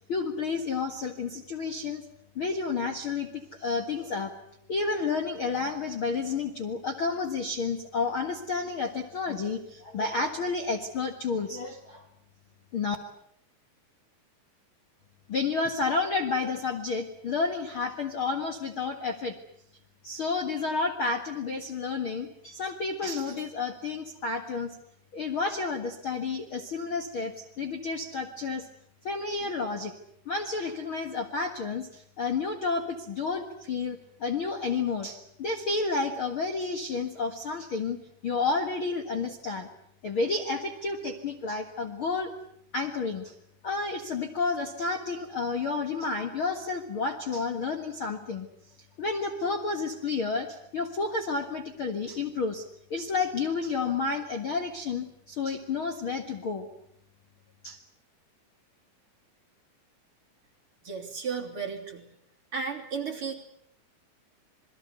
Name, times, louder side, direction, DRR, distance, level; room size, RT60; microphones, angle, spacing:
voice 1, 0.1-2.0 2.4-4.3 4.7-12.1 12.7-13.0 15.3-19.4 20.0-24.8 25.1-28.7 29.0-29.9 30.3-39.7 40.0-42.3 42.7-43.3 43.6-48.5 49.0-52.6 52.9-56.7 57.6-57.8, left 4 dB, 45° left, 5 dB, 1.9 m, -31 dB
voice 2, 60.8-62.1 62.5-63.3, right 5 dB, 35° right, 2 dB, 3.6 m, -34 dB
27.5 x 21.5 x 8.2 m, 0.68 s
omnidirectional pair, 4.4 m